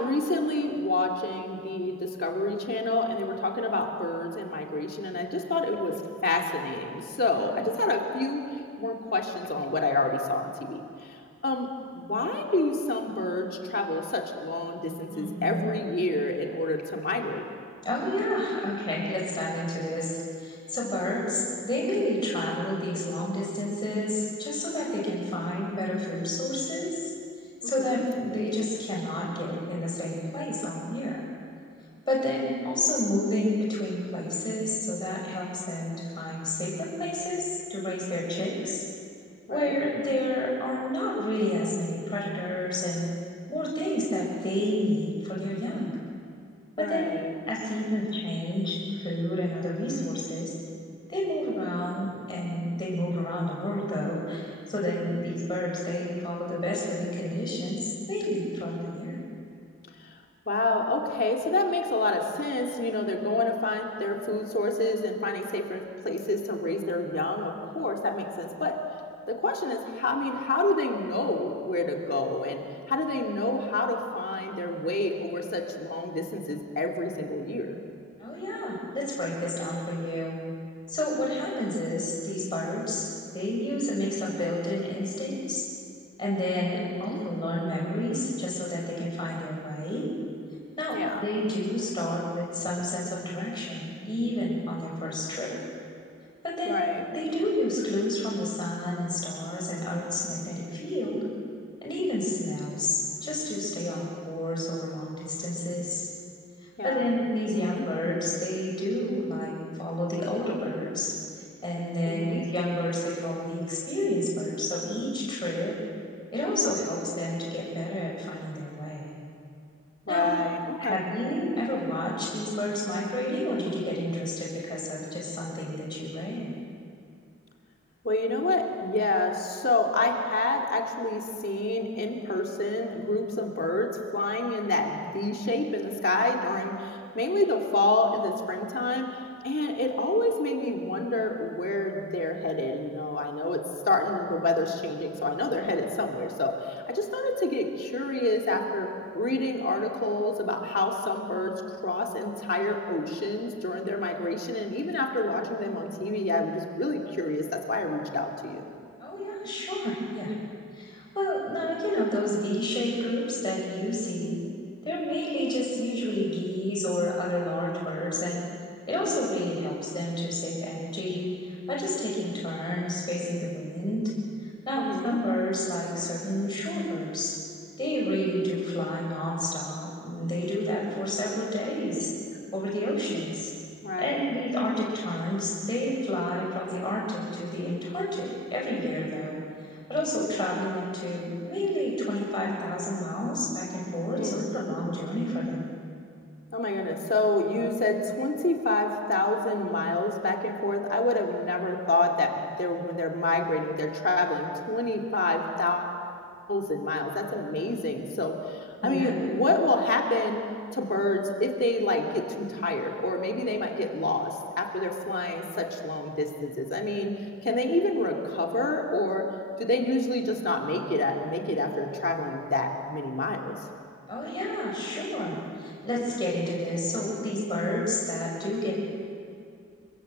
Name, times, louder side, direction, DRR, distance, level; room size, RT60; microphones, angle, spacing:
voice 1, 0.0-6.0 6.2-8.4 8.8-11.1 11.4-11.7 11.9-17.4 27.6-28.0 39.5-39.8 46.8-47.3 60.5-68.8 69.3-77.8 86.7-87.2 90.9-91.2 96.7-97.0 106.8-107.1 107.5-107.9 112.1-112.4 120.1-121.0 128.0-139.1 139.4-148.9 149.1-158.7 164.0-164.4 174.7-175.2 183.8-184.2 194.1-194.5 196.5-205.9 206.5-210.4 210.7-217.1 217.4-219.3 219.6-223.6, left 2 dB, 50° left, 1 dB, 2.7 m, -28 dB
voice 2, 7.3-7.7 15.1-15.7 17.8-27.1 27.6-31.2 32.1-38.8 39.5-43.1 43.5-45.9 46.8-47.1 47.5-50.5 51.1-57.8 58.1-59.2 78.2-80.4 80.9-85.6 86.2-90.1 90.8-95.6 96.4-96.8 97.1-101.2 101.8-106.1 106.8-109.5 109.8-111.1 111.6-115.8 116.3-119.2 120.1-120.3 120.8-126.5 159.0-160.3 160.7-164.4 164.8-168.4 168.9-174.1 174.6-177.3 177.8-182.1 182.5-183.5 184.0-189.4 189.7-195.7 208.8-209.3 224.1-228.7, left 1 dB, 25° left, -2 dB, 7.3 m, -30 dB
29.0 x 25.5 x 8.0 m, 2.4 s
head